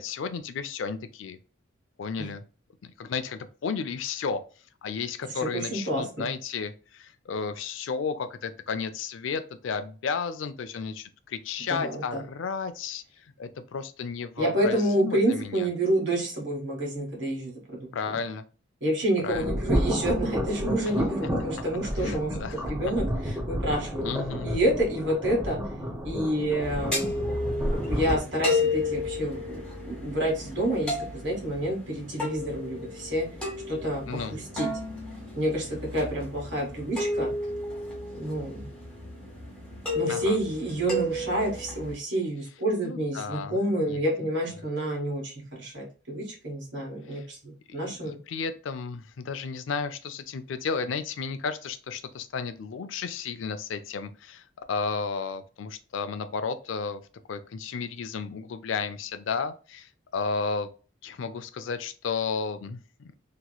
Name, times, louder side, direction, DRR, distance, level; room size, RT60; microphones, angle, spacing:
voice 1, 0.0-1.4 2.0-2.4 2.8-4.4 4.8-13.0 13.4-15.7 17.9-18.4 19.2-19.5 22.0-22.6 24.0-24.5 34.1-34.3 40.1-40.4 42.8-43.6 43.9-44.0 47.1-47.3 47.7-57.0 57.3-60.7 61.0-63.1, left 5 dB, 80° left, 11 dB, 0.4 m, -33 dB
voice 2, 5.5-6.2 11.7-12.2 14.4-18.2 18.8-22.4 22.6-24.0 24.4-25.6 26.0-33.3 33.7-34.7 35.3-37.3 38.2-38.7 39.9-48.2, right 1 dB, 65° right, -1 dB, 1.5 m, -29 dB
sound 1, 19.3-28.2, equal, 10° right, 0.8 m, -31 dB
sound 2, 26.6-41.9, left 2 dB, 5° left, 1.2 m, -33 dB
2.9 x 2.9 x 2.2 m, 0.36 s
head